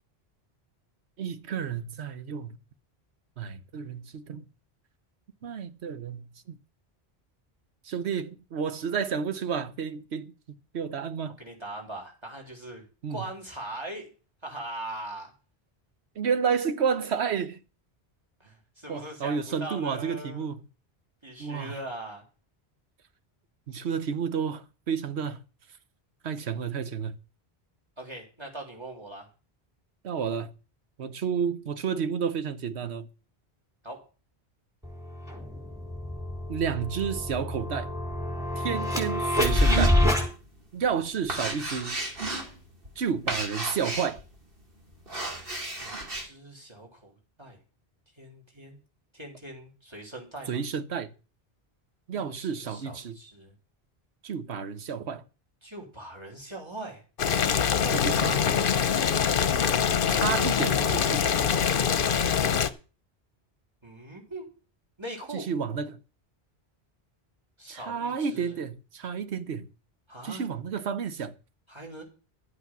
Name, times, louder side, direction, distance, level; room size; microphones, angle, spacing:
voice 1, 1.2-2.6 3.4-4.4 5.4-6.6 7.8-11.4 13.0-13.2 16.2-17.6 18.9-20.6 21.4-21.8 23.7-25.4 26.2-27.2 30.0-30.5 31.0-33.1 36.5-37.9 38.6-40.0 40.7-42.0 43.0-44.2 50.5-51.1 52.1-53.2 54.2-55.2 57.9-58.3 59.6-59.7 60.1-61.3 65.3-66.0 67.7-69.7 70.2-71.3, right 6 dB, 85° right, 1.2 m, -31 dB
voice 2, 11.4-12.8 13.1-14.1 14.4-15.3 18.4-20.5 21.2-22.2 28.0-29.3 33.8-34.0 45.8-47.6 48.2-48.8 49.1-50.6 52.1-53.5 55.6-57.0 57.8-58.4 63.8-64.5 65.0-65.5 67.6-68.6 70.1-70.5 71.7-72.0, right 1 dB, 25° right, 3.4 m, -41 dB
sound 1, 34.8-34.9 35.3-40.3, left 1 dB, 5° right, 4.2 m, -26 dB
sound 2, 39.5-40.5 40.8-44.4 44.9-46.3, right 2 dB, 60° right, 2.7 m, -33 dB
Boiling, 57.2-62.7, left 7 dB, 60° left, 0.9 m, -24 dB
12.0 x 8.3 x 6.0 m
omnidirectional pair, 1.1 m